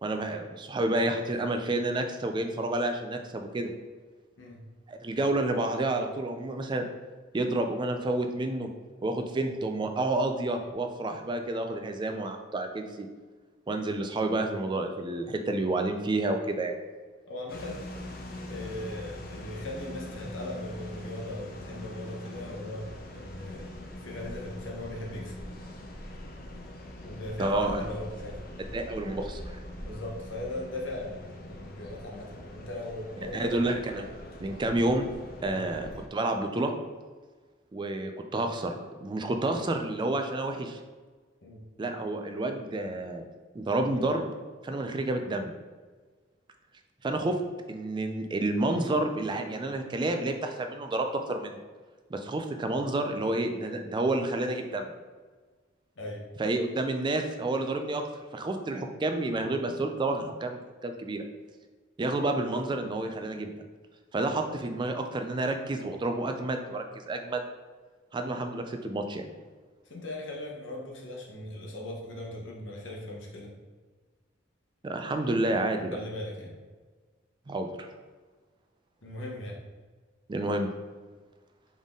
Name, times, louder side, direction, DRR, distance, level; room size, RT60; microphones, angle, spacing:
voice 1, 0.0-3.7 4.9-6.9 7.3-8.7 9.0-13.1 13.7-16.8 27.4-27.9 28.7-29.4 33.3-34.1 34.4-35.1 35.4-36.7 37.7-38.7 39.0-40.8 41.8-43.2 43.5-44.3 44.6-45.5 47.0-47.4 47.7-51.6 52.1-54.9 56.4-58.0 58.3-61.2 62.0-63.5 64.1-67.4 68.1-69.3 74.8-76.0 77.5-77.9 80.3-80.7, right 2 dB, 25° right, 5 dB, 0.3 m, -29 dB
voice 2, 17.3-17.8 18.5-23.7 24.0-25.3 27.0-28.4 29.8-33.6 35.5-35.7 41.4-41.6 56.0-56.2 69.9-73.5 75.9-76.5 79.0-79.6, left 1 dB, 65° left, -2 dB, 1.0 m, -39 dB
sound 1, 17.5-36.1, left 1 dB, 45° left, 0.6 m, -42 dB
3.9 x 3.6 x 3.6 m, 1.4 s
head